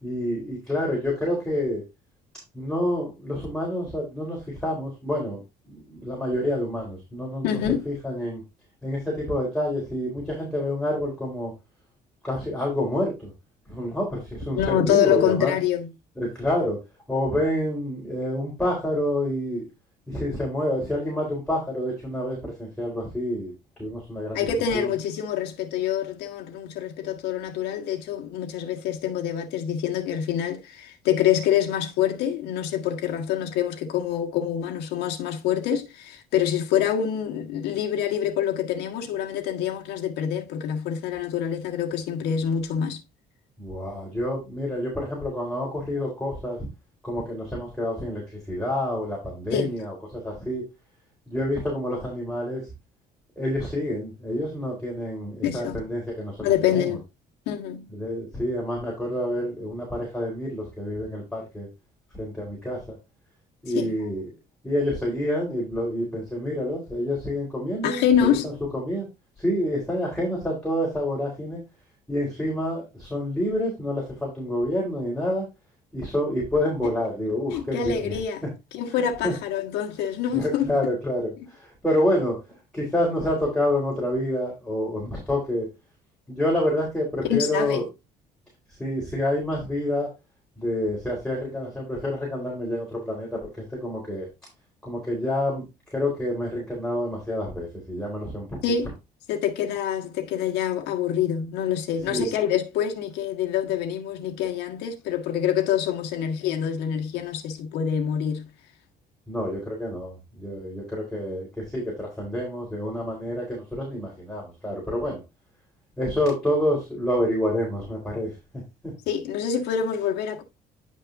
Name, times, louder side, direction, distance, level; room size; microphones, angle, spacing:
voice 1, 0.0-1.8 2.5-5.4 5.7-7.6 7.8-8.4 8.8-11.5 12.2-13.3 13.7-15.5 16.2-16.8 17.1-19.7 20.1-23.5 23.8-24.9 43.6-46.7 47.0-50.6 51.3-52.7 53.4-56.4 56.7-57.0 57.9-61.7 62.1-63.0 63.6-64.3 64.6-69.1 69.4-71.6 72.1-75.4 75.9-78.2 79.2-79.3 80.3-82.4 82.7-85.7 86.3-87.9 88.8-90.1 90.6-94.3 94.8-95.6 95.9-98.5 102.1-102.3 109.3-115.2 116.0-118.3 118.8-118.9, left 1 dB, 5° left, 4.1 m, -28 dB
voice 2, 7.4-7.8 14.5-15.9 24.3-43.0 49.5-49.7 55.4-55.8 56.4-57.0 57.5-57.8 63.7-63.9 67.8-68.5 76.8-76.9 77.5-78.4 78.7-80.7 87.3-87.8 98.6-98.9 99.3-108.5 119.1-120.4, left 9 dB, 90° left, 1.5 m, -26 dB
10.5 x 5.4 x 2.6 m
cardioid pair, 110°, 17 cm